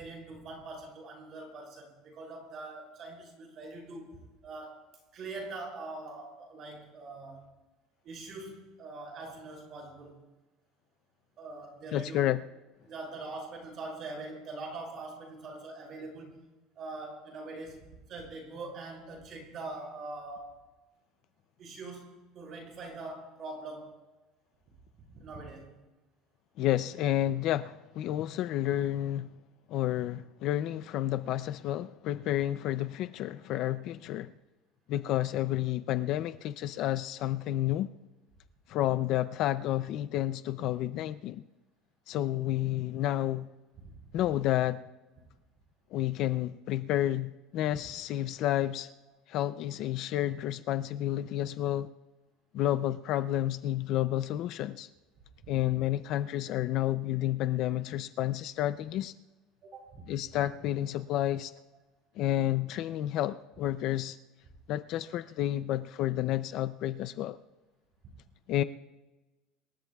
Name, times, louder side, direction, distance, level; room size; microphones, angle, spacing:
voice 1, 0.0-4.1 4.4-4.8 5.1-7.4 8.0-10.3 11.4-12.2 12.8-16.4 16.8-20.5 21.6-24.0 25.0-25.7 55.4-55.7 59.6-60.1, right 3 dB, 30° right, 6.0 m, -43 dB
voice 2, 11.9-12.4 26.6-29.3 29.7-34.3 34.9-37.9 38.7-41.4 42.1-43.5 44.1-44.8 45.9-48.9 49.3-51.9 52.5-54.9 55.5-59.1 60.1-61.5 62.2-64.2 64.7-67.4 68.5-68.6, left 13 dB, 40° left, 0.4 m, -30 dB
26.5 x 20.5 x 2.3 m
cardioid pair, 175°, 0 cm